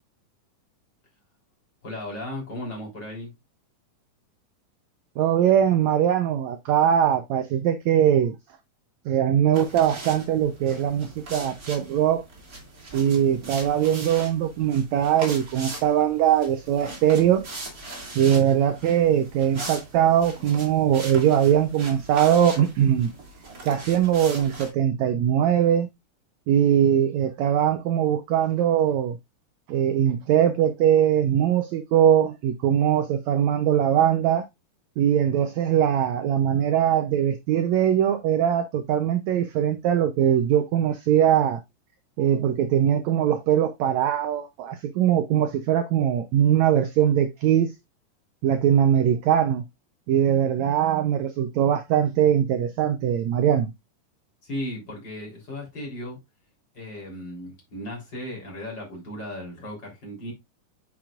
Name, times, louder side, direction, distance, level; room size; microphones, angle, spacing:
voice 1, 1.8-3.3 54.4-56.2 56.7-60.3, left 1 dB, 30° left, 4.0 m, -36 dB
voice 2, 5.2-8.3 9.1-12.2 12.9-17.5 18.1-23.1 23.6-25.9 26.5-29.2 29.7-34.4 35.0-41.6 42.2-47.7 48.4-49.6 50.1-53.7, right 10 dB, 75° right, 1.7 m, -21 dB
sound 1, 9.5-24.7, right 2 dB, 30° right, 2.4 m, -40 dB
8.9 x 6.2 x 2.4 m
omnidirectional pair, 3.9 m